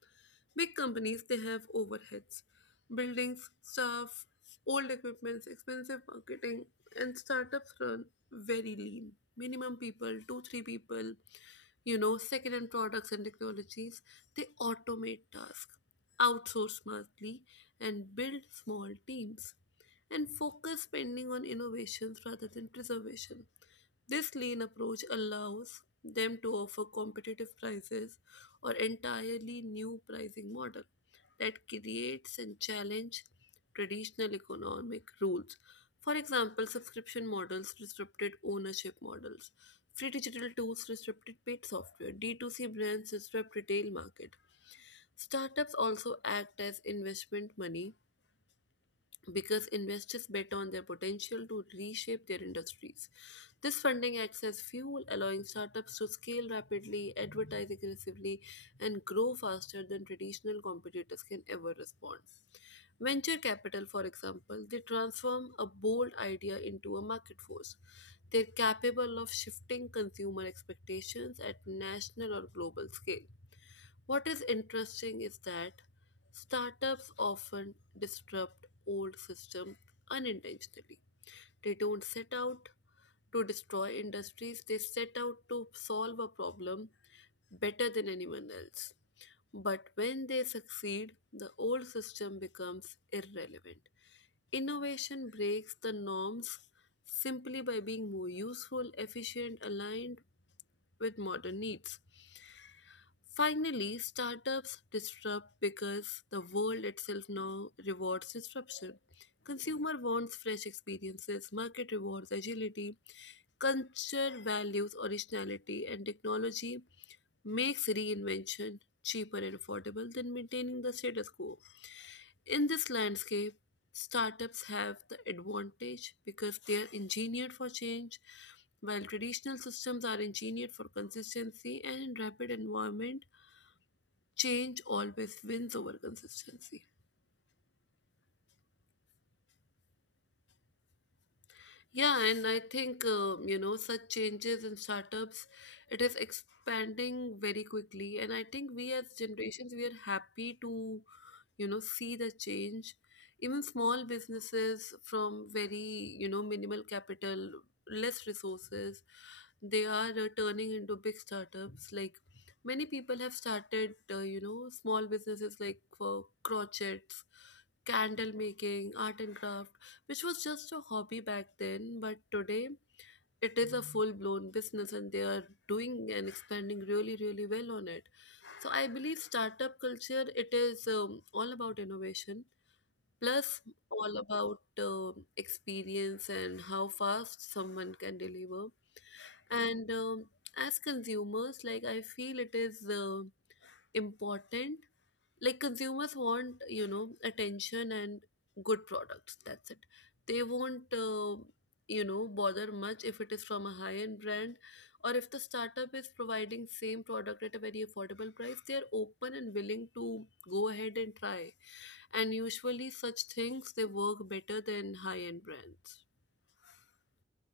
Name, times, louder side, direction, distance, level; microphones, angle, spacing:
voice 1, 0.6-2.4 2.9-4.2 4.7-6.7 6.9-15.7 16.2-19.5 20.1-23.4 24.1-30.8 31.4-33.2 33.7-44.3 44.7-45.0 45.3-47.9 49.3-62.2 62.6-70.5 70.9-73.3 73.7-75.7 76.3-78.5 78.9-79.8 80.1-80.6 81.3-82.6 83.3-87.3 87.5-88.9 89.2-93.7 94.5-96.6 97.1-100.2 101.0-103.0 103.4-116.8 117.4-118.8 119.0-123.6 123.9-133.2 134.4-136.8 141.5-162.1 162.6-173.2 173.4-182.4 183.2-183.6 183.9-188.7 189.0-190.3 190.5-193.3 193.6-194.8 195.4-198.2 198.6-201.5 201.9-216.0 216.6-216.8, left 3 dB, 90° left, 2.9 m, -37 dB
head